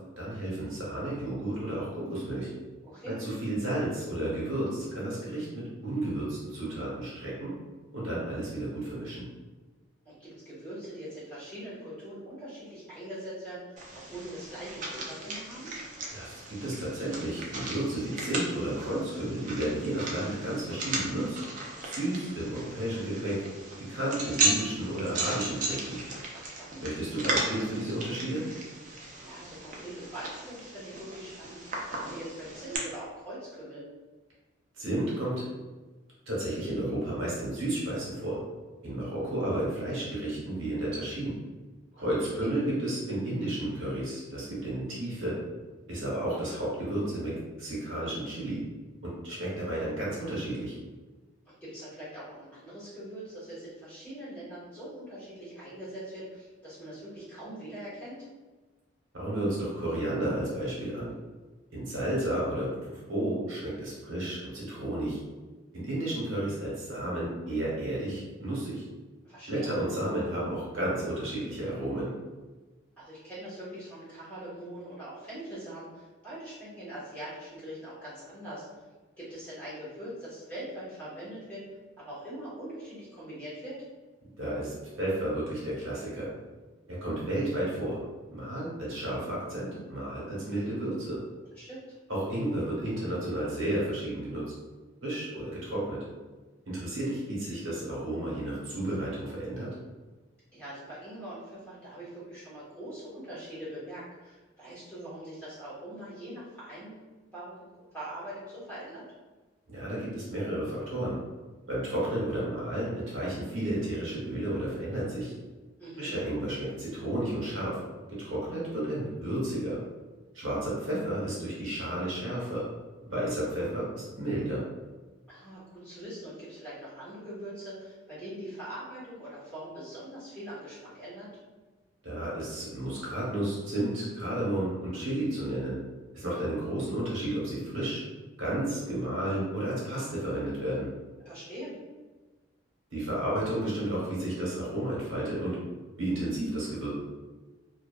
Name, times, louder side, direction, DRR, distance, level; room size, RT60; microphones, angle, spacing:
voice 1, 0.2-2.5 3.1-7.5 7.9-9.2 16.1-21.4 21.8-23.4 23.9-26.0 26.8-28.4 34.8-35.4 36.3-38.4 38.8-41.3 41.9-45.4 45.9-47.3 47.6-48.6 49.0-50.8 59.1-61.1 61.7-65.2 65.7-68.8 69.5-72.1 84.4-86.3 86.9-88.0 88.3-91.2 92.1-94.4 95.0-96.0 96.7-99.7 109.7-111.2 111.7-115.3 116.0-117.8 118.2-119.8 120.3-122.6 123.1-124.6 132.0-135.8 136.1-138.0 138.4-140.9 142.9-145.6 146.0-146.9, right 1 dB, 75° right, -6 dB, 1.0 m, -32 dB
voice 2, 2.8-3.2 10.0-15.7 26.3-26.9 29.2-33.8 42.0-42.5 51.4-58.3 69.2-69.7 73.0-78.7 79.2-81.6 82.0-83.8 91.5-92.0 100.5-106.9 107.3-109.0 115.8-116.1 125.3-131.3 141.2-141.7, right 1 dB, 10° left, -12 dB, 1.2 m, -42 dB
sound 1, 13.8-32.8, right 2 dB, 40° right, 0.4 m, -36 dB
2.6 x 2.2 x 2.3 m, 1.2 s
head